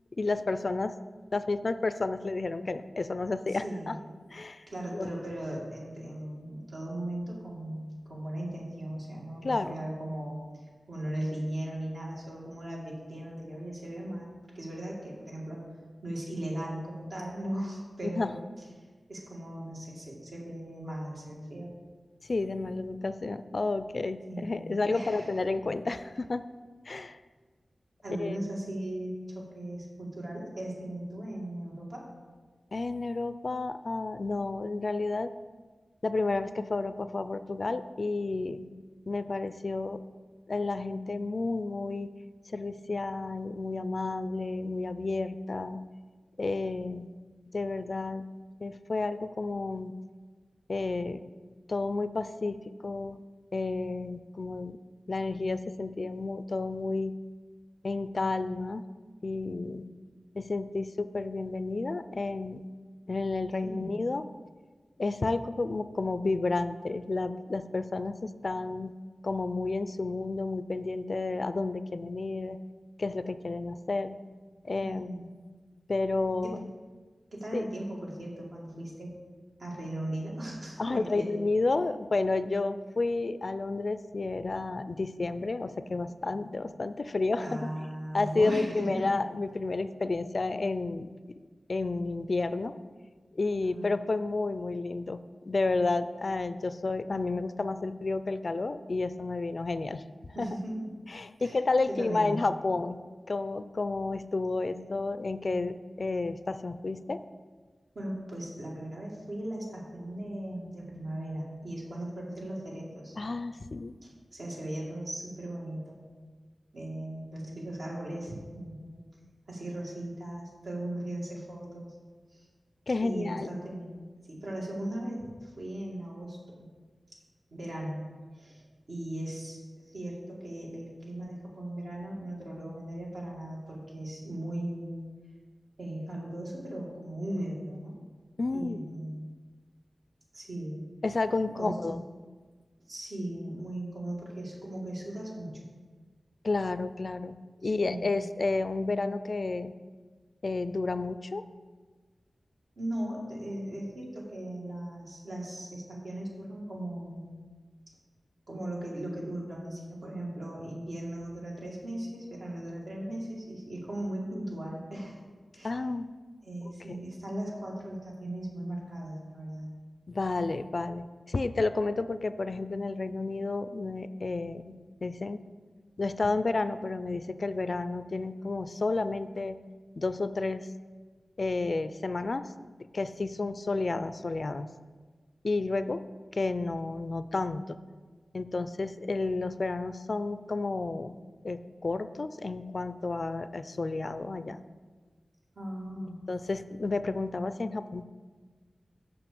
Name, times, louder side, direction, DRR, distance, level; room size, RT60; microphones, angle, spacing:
voice 1, 0.2-0.9 1.3-3.9 4.3-4.6 4.9-5.1 9.4-9.8 18.0-18.3 22.3-26.4 26.9-27.2 28.2-28.4 32.7-35.3 36.0-38.6 39.1-40.0 40.5-42.1 42.5-45.8 46.4-47.1 47.5-48.3 48.6-49.9 50.7-51.2 51.7-53.2 53.5-54.8 55.1-57.1 57.8-58.9 59.2-59.8 60.3-62.7 63.1-64.2 65.0-68.9 69.2-72.6 73.0-74.2 74.6-75.1 75.9-76.6 77.5-77.7 80.8-87.7 88.1-91.4 91.7-92.7 93.3-100.1 100.4-100.5 101.1-103.0 103.3-107.2 113.2-114.0 122.9-123.5 138.4-138.8 141.0-142.0 146.4-147.4 147.6-149.7 150.4-151.4 165.6-166.1 166.9-167.0 170.1-175.4 176.0-179.6 180.0-180.7 181.4-182.5 182.9-184.7 185.4-186.0 186.3-187.8 188.3-191.1 191.4-194.6 196.3-198.0, left 3 dB, 55° left, 12 dB, 0.3 m, -31 dB
voice 2, 3.5-4.0 4.7-15.6 16.0-18.3 19.1-21.7 24.3-25.3 28.0-32.0 63.6-64.0 74.8-75.3 76.4-76.5 77.3-79.2 79.6-81.3 87.4-89.1 93.7-93.9 100.3-100.8 101.4-101.6 101.9-102.4 107.9-113.2 114.0-116.0 116.7-119.0 119.5-121.9 122.3-122.5 123.0-124.0 124.3-126.6 127.5-128.0 128.3-135.0 135.8-138.0 138.5-139.2 140.3-140.8 141.6-141.8 142.9-145.5 147.6-148.1 152.8-157.3 158.5-165.2 165.5-165.8 166.4-169.7 195.6-196.2, right 1 dB, 75° right, -3 dB, 2.2 m, -38 dB
6.2 x 5.9 x 6.9 m, 1.4 s
wide cardioid pair, 90°, 0 cm